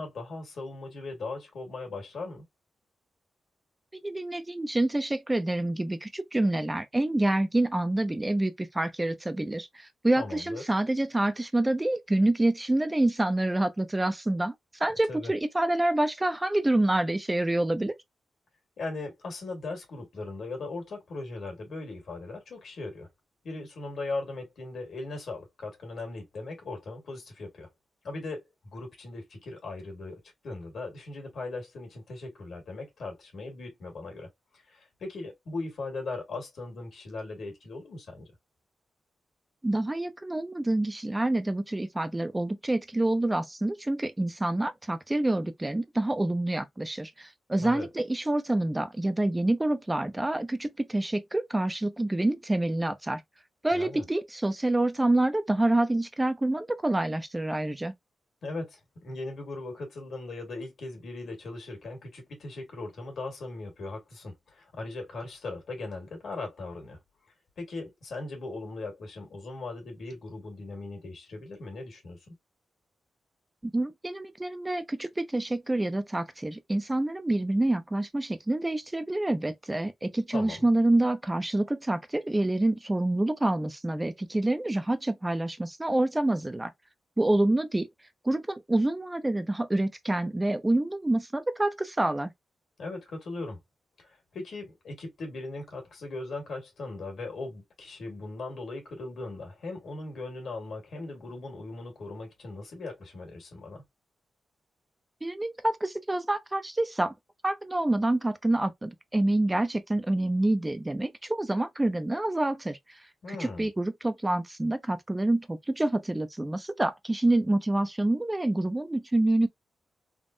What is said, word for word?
Daha savunmacı ve daha açık olmaya başlar mı? Beni dinlediğin için teşekkür ederim gibi küçük cümleler en gergin anda bile büyük bir fark yaratabilir. Bu yaklaşım Tamamdır. sadece tartışmada değil, günlük iletişimde de insanları rahatlatır aslında. Sence bu tür Tabii. ifadeler başka hangi durumlarda işe yarıyor olabilir? Yani aslında ders gruplarında ya da ortak projelerde böyle ifadeler çok işe yarıyor. Biri sunumda yardım ettiğinde eline sağlık, katkın önemli demek ortamı pozitif yapıyor. Ha bir de grup içinde fikir ayrılığı çıktığında da düşünceni paylaştığın için teşekkürler demek tartışmayı büyütme bana göre. Peki bu ifadeler az tanıdığın kişilerle de etkili olur mu sence? Daha yakın olmadığın kişilerle de bu tür ifadeler oldukça etkili olur aslında. Çünkü insanlar takdir gördüklerinde daha olumlu yaklaşır. Özellikle Evet. iş ortamında ya da yeni gruplarda küçük bir teşekkür karşılıklı güvenin temelini atar. Böyle Yani. bir dil sosyal ortamlarda daha rahat ilişkiler kurmanı da kolaylaştırır ayrıca. Evet, yeni bir gruba katıldığımda ya da ilk kez biriyle çalışırken küçük bir teşekkür ortamı daha samimi yapıyor, haklısın. Ayrıca karşı taraf da genelde daha rahat davranıyor. Peki sence bu olumlu yaklaşım uzun vadede bir grubun dinamiğini değiştirebilir mi? Ne düşünüyorsun? Grup dinamiklerinde küçük bir teşekkür ya da takdir, insanların birbirine yaklaşma şeklini değiştirebilir elbette. Ekip Tamam. çalışmalarında karşılıklı takdir, üyelerin sorumluluk almasına ve fikirlerini rahatça paylaşmasına ortam hazırlar. Bu olumlu değil, grubun uzun vadede daha üretken ve uyumlu olmasına da katkı sağlar. Evet, katılıyorum. Peki ekipte birinin katkısı gözden kaçtığında ve o kişi bundan dolayı kırıldığında hem onun gönlünü almak hem de grubun uyumunu korumak için nasıl bir yaklaşım önerirsin bana? Birinin katkısı gözden kaçtıysa, farkında olmadan katkını atladık. Emeğin gerçekten önemliydi demek çoğu zaman kırgınlığı azaltır. Küçük Hmm. bir grup toplantısında katkıların topluca hatırlatılması da kişinin motivasyonunu ve grubun bütünlüğünü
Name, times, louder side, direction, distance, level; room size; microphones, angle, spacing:
voice 1, 0.0-2.4 10.1-10.6 15.1-15.3 18.8-23.1 23.4-27.7 28.0-38.3 47.6-47.9 53.7-54.0 58.4-67.0 67.6-72.4 80.3-80.7 92.8-93.6 94.0-103.8 113.2-113.7, left 3 dB, 70° left, 1.5 m, -39 dB
voice 2, 3.9-14.5 14.8-18.0 39.6-53.2 53.6-57.9 73.7-86.7 87.2-87.9 88.2-92.3 105.2-107.1 107.4-112.8 113.3-119.5, right 1 dB, 15° right, 0.3 m, -27 dB
3.5 x 2.0 x 2.4 m
wide cardioid pair, 130°, 0 cm